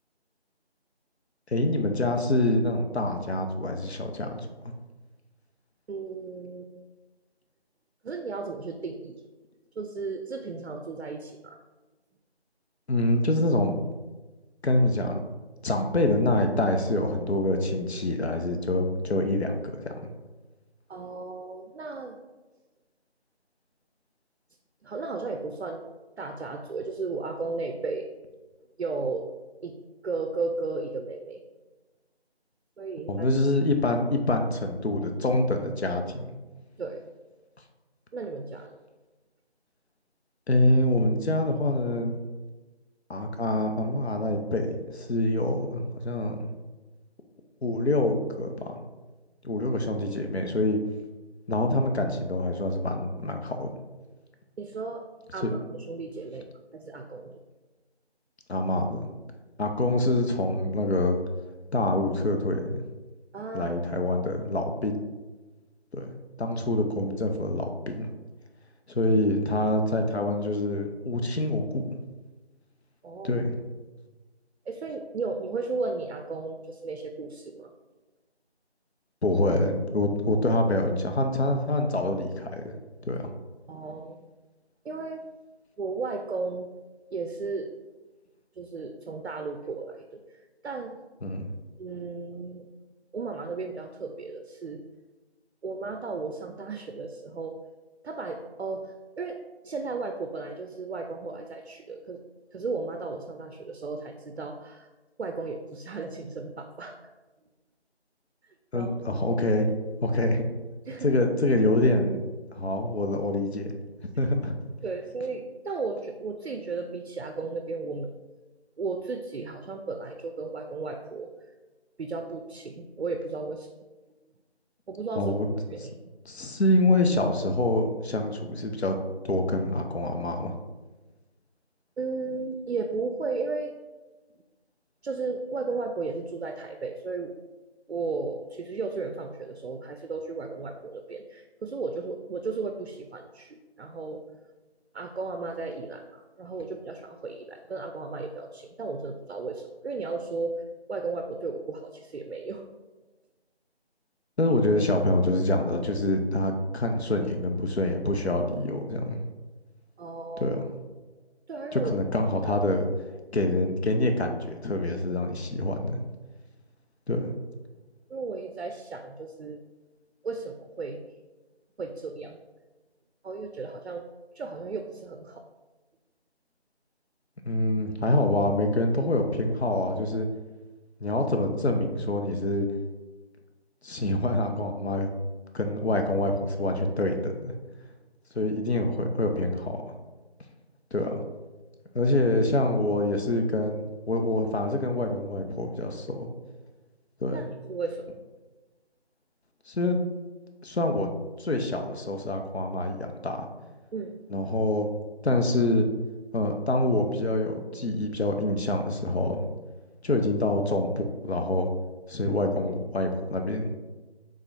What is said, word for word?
诶，你们家是那种大家族还是小家族啊？嗯，可是你要怎么去定义？就是是平常住在一起吗？嗯，就是那种跟你们讲，长辈的那一代是有很多个亲戚的，还是就就一两个这样？哦，那好，那好像也不算大家族欸，就是我阿公那辈有一个哥哥，一个妹妹，所以应我们这就该是是一般一般程度的中等的家庭。对。那你们家呢？诶，我们家的话呢，阿阿阿嬷那一辈是有好像五六个吧，五六个兄弟姐妹，所以然后他们感情都还算是蛮蛮好的。你说阿是妈的兄弟姐妹吗？还是阿公的？阿嬷的阿公是从那个大陆撤退来啊，台湾的老兵，对，当初的国民政府的老兵，所以他在台湾就是无亲无故。哦，对，哎，所以你有你会去问你阿公就是那些故事吗？不会，我我对他没有印象，他他他很早就离开了。对啊，哦，因为我外公也是，就是从大陆过来的，但嗯，嗯，我妈妈那边比较特别的是，我妈到我上大学的时候，她本来哦，因为现在外婆本来就是外公后来再娶的，可可是我妈到我上大学的时候才知道，外公也不是她的亲生爸爸。然后嗯哦，OK OK，这个这个有点好，我我理解。对，所以但我觉我自己觉得比起阿公那边，我们我自己好像本来就跟外公外婆比较不亲，我也不知道为什么，我不知道是不是哦，这个原因。是因为小时候相处是比较多跟阿公阿妈吗？嗯，也不会，因为就是外公外婆也是住在台北，所以我其实幼稚园放学的时候还是都去外公外婆那边。可是我就是我就是会不喜欢去，然后阿公阿妈在宜兰嘛，然后我就比较喜欢回宜兰，跟阿公阿妈也比较亲。但我真的不知道为什么，因为你要说外公外婆对我不好，其实也没有。但是我觉得小朋友就是这样的，就是他看顺眼跟不顺眼不需要理由这样。对啊，哦，对啊，因为我就可能刚好他的给人给你的感觉，特别是让你喜欢的。对，因为我一直在想，就是为什么会会这样，然后又觉得好像就好像又不是很好。嗯，还好吧，每个人都会有偏好啊，就是你要怎么证明说你是喜欢阿公阿妈跟外公外婆是完全对等的，所以一定会会有偏好啊，对啊。而且像我也是跟我我反而是跟外公外婆比较熟，对，那你是为什么？其实虽然我最小的时候是阿公阿妈养大，嗯，然后但是呃，当我比较有记忆、比较有印象的时候，就已经到中部，然后是外公外婆那边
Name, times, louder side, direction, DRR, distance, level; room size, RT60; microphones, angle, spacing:
voice 1, 1.5-4.4 12.9-13.8 14.6-15.2 15.6-19.8 20.0-20.1 33.1-36.3 40.5-42.2 43.1-44.7 44.9-46.5 47.6-48.8 49.4-50.8 51.5-53.7 55.4-55.5 58.5-59.1 59.6-61.2 61.7-62.8 63.5-65.1 65.9-66.1 66.4-68.1 68.9-71.8 73.2-73.6 79.2-82.7 83.0-83.3 91.2-91.5 108.7-109.7 110.0-110.5 111.0-112.2 112.5-113.7 114.2-114.5 125.1-125.5 126.3-128.9 129.2-130.5 154.4-159.2 160.4-160.6 161.7-162.9 163.3-166.0 167.1-167.3 177.4-180.3 181.0-182.7 183.8-185.1 185.5-187.5 188.4-189.8 190.9-191.1 191.9-193.8 194.1-196.3 197.2-197.4 199.7-200.0 200.6-201.1 201.4-203.5 204.3-204.9 205.2-205.9 206.3-209.4 210.0-211.7 212.1-213.8, left 1 dB, 75° left, 5 dB, 0.7 m, -26 dB
voice 2, 5.9-6.9 8.0-9.2 9.8-11.6 20.9-22.2 24.8-25.8 26.2-28.1 28.8-29.3 29.6-31.4 32.8-33.3 36.8-37.1 38.1-38.8 54.6-55.1 55.3-57.4 63.3-63.8 73.0-73.4 74.7-77.7 83.7-84.2 84.8-85.3 85.8-86.7 87.1-87.7 88.6-91.0 91.8-92.6 93.1-94.8 95.6-97.6 98.0-102.2 102.5-104.9 105.2-106.9 108.7-108.9 110.9-111.1 114.8-118.1 118.8-121.3 122.0-123.7 124.9-126.1 132.0-133.7 135.0-137.3 137.9-144.2 144.9-150.5 150.9-152.6 160.0-160.6 161.5-161.9 168.1-169.6 170.2-171.0 171.8-172.4 173.2-174.1 174.3-175.4 197.3-198.2 203.9-204.2, right 4 dB, 75° right, 5 dB, 0.5 m, -34 dB
3.6 x 3.2 x 4.0 m, 1.2 s
figure-of-eight pair, 175°, 33 cm